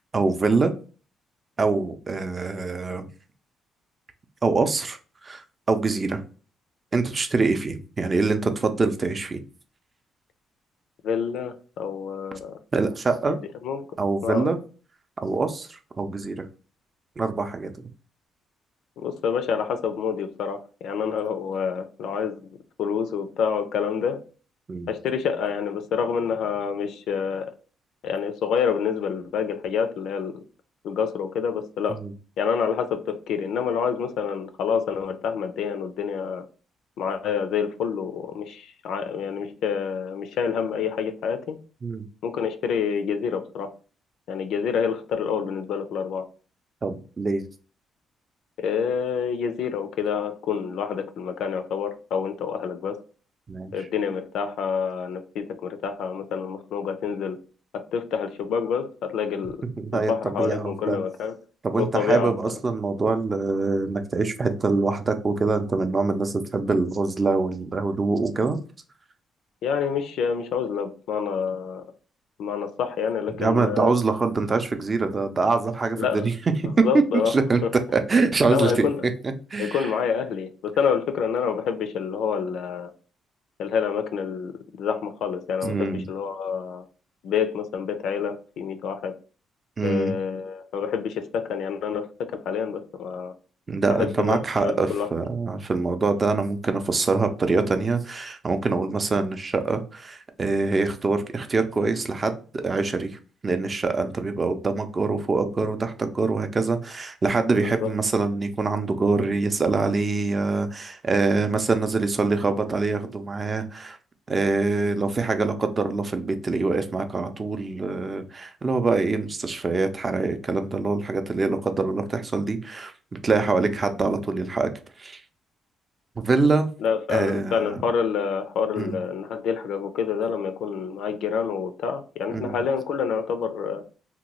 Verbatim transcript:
او فيلا، او آه، او قصر، او جزيرة. انت تشتري ايه فيه؟ يعني ايه اللي انت تفضل تعيش فيه؟ فيلا أو آه، لا، شقة ممكن او اه. فيلا او قصر او جزيرة. اربع حاجات. بص يا باشا، على حسب مودي بصراحة. يعني أنا لو لو عايز فلوس وبتاع والكلام ده، مم. هشتري شقة يعني. بس رغم إنها مش يعني صغيرة بالنسبة لباقي الحاجات اللي هي القصر وكده، بس لا. مم. يعني أنا على حسب تفكيري. إنما لو عايز مثلا خلاص أنا مرتاح ماديا والدنيا معايا زي الفل، ومش عا- يعني مش مش شايل هم أي حاجة في حياتي، مم. ممكن أشتري جزيرة بصراحة. يعني الجزيرة هي الاختيار الأول بالنسبة لي في الأربعة. طب ليه؟ إيه، جزيرة وكده تكون لوحدك في المكان يعتبر، أو أنت وأهلك بس. ماشي. الدنيا مرتاحة، نفسيتك مرتاحة. مثلا مخنوقة تنزل، هتفتح الشباك بس هتلاقي ال- هي البحر حواليك الطبيعة من كل فعلا. مكان. طب وانت والطبيعة حابب بصراحة. اصلا موضوع ال- انك تعيش في حتة لوحدك وكده؟ انت من نوع من الناس اللي بتحب العزلة والهدوء وكده؟ يعني مش مش عزلة بمعنى بمعنى الصح يعني، يا عم لكن انت عزلة خالص، انت عايش في جزيرة، ده ده اعظم حاجة في لا. الدنيا. بالظبط مش اه. انت مش إنما عزلة هيكون ايه؟ هيكون معايا أهلي. بس أنا الفكرة إن أنا ما بحبش اللي هو ال- اللي هي الأماكن الزحمة خالص. يعني ما بحبش امم. اللي هو بيت مثلا بيت عيلة في مية واحد. امم. أه ما بحبش السكن. يعني أنا في السكن حاليا، بس ما ما لا، انت أحبش اللي معاك أنا حق أكون في لوحدي. في الموضوع ده. انا ممكن افسرها بطريقة تانية. أنا ممكن اقول مثلا ان الشقة آه، هي اختيار اختيار كويس لحد عشري. لأن الشقة أنت بيبقى قدامك جار وفوقك جار وتحتك جار وهكذا. لحد بيحب بالظبط. مثلا يكون عنده جار يسأل عليه، آه، آه، مثلا نازل يصلي يخبط عليه ياخده معاه. آه، لو في حاجة لا قدر الله في البيت تلاقيه واقف معاك على طول. آه، اللي هو بقى ايه، مستشفيات، حرائق، الكلام ده اللي هو الحاجات اللي هي لا قدر الله بتحصل دي، بتلاقي حواليك حد على طول يلحقك. فيلا. لا فعلا فعلا، آه. حوار ال حوار ال مم. إن حد يلحقك وكده، ده لما يكون معاك جيران وبتاع. يعني إحنا مم. حاليا كلنا يعتبر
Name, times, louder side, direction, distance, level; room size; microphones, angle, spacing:
voice 1, 0.1-0.7 1.6-3.1 4.4-5.0 5.2-5.4 5.7-6.2 6.9-9.4 12.7-13.4 14.0-14.6 15.2-16.4 17.2-17.9 24.7-24.9 32.0-32.1 41.8-42.0 46.8-47.4 53.5-53.7 59.8-61.0 61.6-68.6 73.4-76.3 76.8-77.6 77.9-78.9 79.5-79.9 85.6-86.0 89.8-90.1 93.7-103.1 103.4-114.0 114.3-122.9 123.2-124.7 125.0-125.2 126.2-126.7 127.1-127.8 128.8-129.0 132.3-132.6, right 3 dB, 35° right, 0.4 m, -24 dB
voice 2, 11.0-12.6 13.6-13.8 14.2-14.5 19.0-22.5 22.8-24.2 24.9-27.5 28.0-30.4 30.8-32.0 32.4-36.4 37.0-41.6 42.2-43.7 44.3-46.3 48.6-53.0 53.7-57.4 57.7-59.6 59.9-61.3 61.8-62.4 69.6-71.8 72.4-73.9 76.0-76.2 76.8-77.3 77.6-77.7 78.5-79.1 79.6-82.9 83.6-84.5 84.8-86.9 87.2-89.1 89.8-93.3 93.9-95.1 107.6-107.9 126.8-133.8, left 7 dB, 80° left, 0.4 m, -27 dB
2.8 x 2.2 x 2.9 m
cardioid pair, 90°, 0 cm